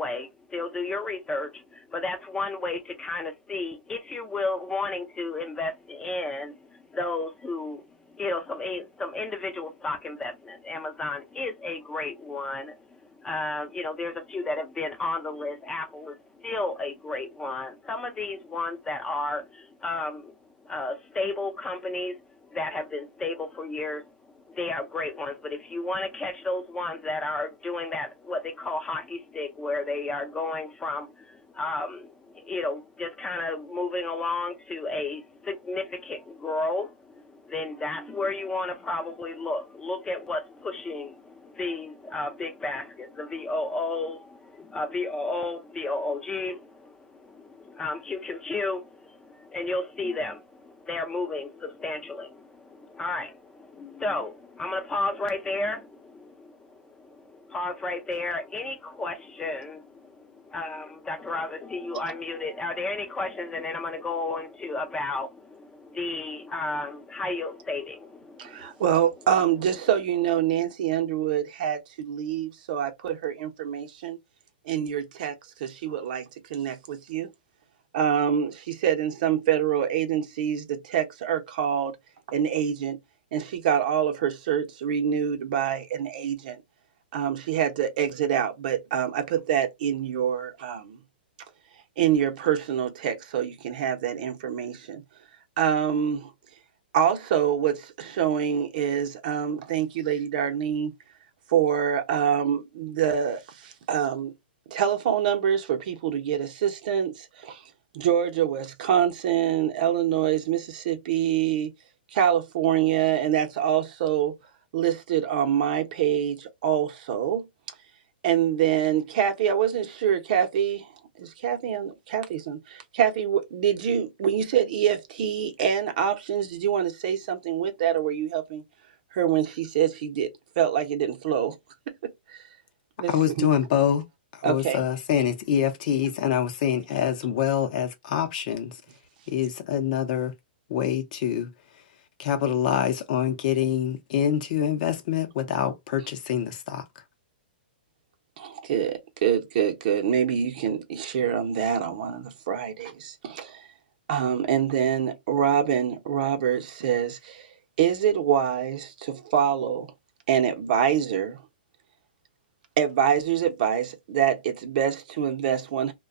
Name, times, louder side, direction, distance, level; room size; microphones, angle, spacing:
voice 1, 0.0-20.3 20.6-68.8, left 2 dB, 10° left, 0.4 m, -33 dB
voice 2, 68.4-74.2 74.7-77.3 77.9-82.0 82.3-83.0 83.3-86.6 87.1-91.0 92.0-95.0 95.6-96.3 96.9-100.9 101.5-104.3 104.7-107.6 107.9-111.7 112.1-114.3 114.7-117.5 118.2-120.9 121.2-128.6 129.1-131.6 132.0-132.4 133.0-133.5 134.4-134.8 148.4-153.7 154.1-159.9 160.3-161.4 162.8-165.9, right 9 dB, 55° right, 0.7 m, -25 dB
voice 3, 133.1-134.0 134.3-138.8 139.3-140.3 140.7-141.5 142.2-146.8, left 9 dB, 50° left, 0.6 m, -25 dB
2.6 x 2.2 x 2.4 m
hypercardioid pair, 145°, 6 cm